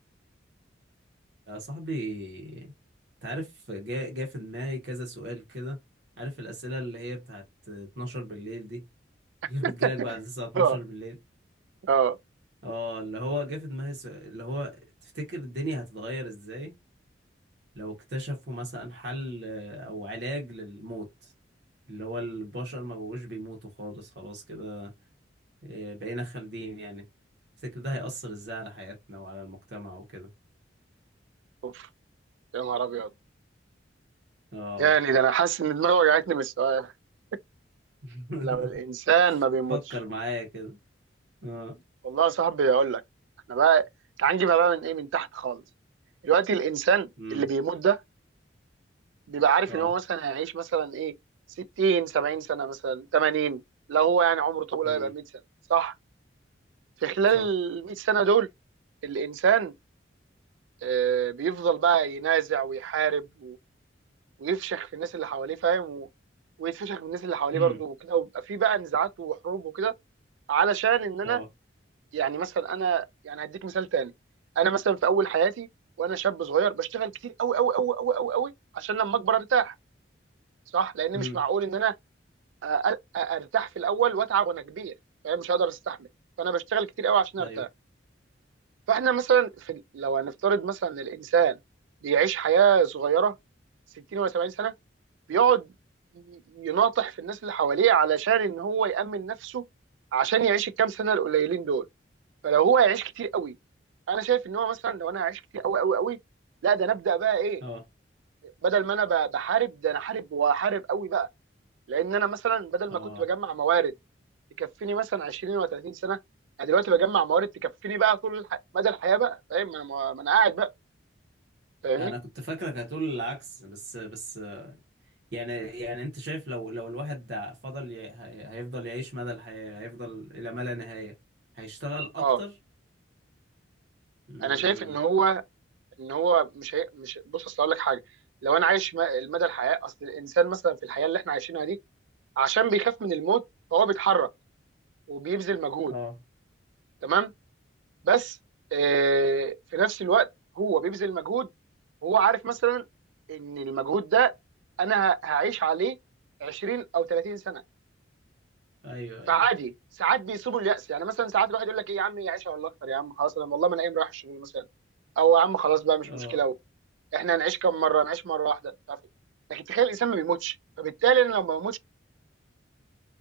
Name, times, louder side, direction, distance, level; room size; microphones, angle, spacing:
voice 1, 1.5-2.7 3.2-5.8 6.2-8.8 9.5-11.1 12.6-16.7 17.7-21.3 21.9-24.9 25.6-27.0 27.6-30.3 34.5-34.9 38.0-38.7 39.7-40.8 41.4-41.8 47.2-47.4 49.7-49.9 54.8-55.1 57.3-57.5 67.5-67.8 71.2-71.5 81.1-81.4 87.4-87.6 107.6-107.8 112.9-113.2 122.0-124.8 125.3-131.1 131.5-132.5 134.3-134.9 145.9-146.2 158.8-159.4 166.0-166.4, equal, 65° right, 0.9 m, -36 dB
voice 2, 32.5-33.1 34.8-36.9 38.4-39.8 42.0-43.0 43.5-43.9 44.2-45.6 46.2-48.0 49.3-51.1 51.8-53.6 53.9-55.2 55.7-55.9 57.0-58.5 59.0-59.7 60.8-63.6 64.4-66.1 66.6-69.9 70.5-71.4 72.1-74.1 74.6-75.7 76.0-79.7 80.7-81.9 82.6-84.9 85.2-86.0 86.4-87.7 88.9-91.6 92.0-93.3 94.1-94.7 95.3-95.7 96.3-99.6 100.1-101.8 102.4-103.5 104.1-106.2 106.6-107.6 108.6-111.3 111.9-113.9 114.6-116.2 116.6-120.7 121.8-122.1 132.2-132.4 134.4-135.4 136.0-138.0 138.4-141.8 142.4-143.4 143.7-144.3 145.1-145.9 147.0-147.3 148.0-148.4 148.7-150.3 150.6-151.5 152.0-152.8 153.3-154.3 154.8-156.0 156.4-157.6 159.3-159.7 160.0-164.6 165.2-166.5 167.1-169.0 169.5-171.8, right 7 dB, 85° right, 0.3 m, -25 dB
2.4 x 2.3 x 2.5 m
head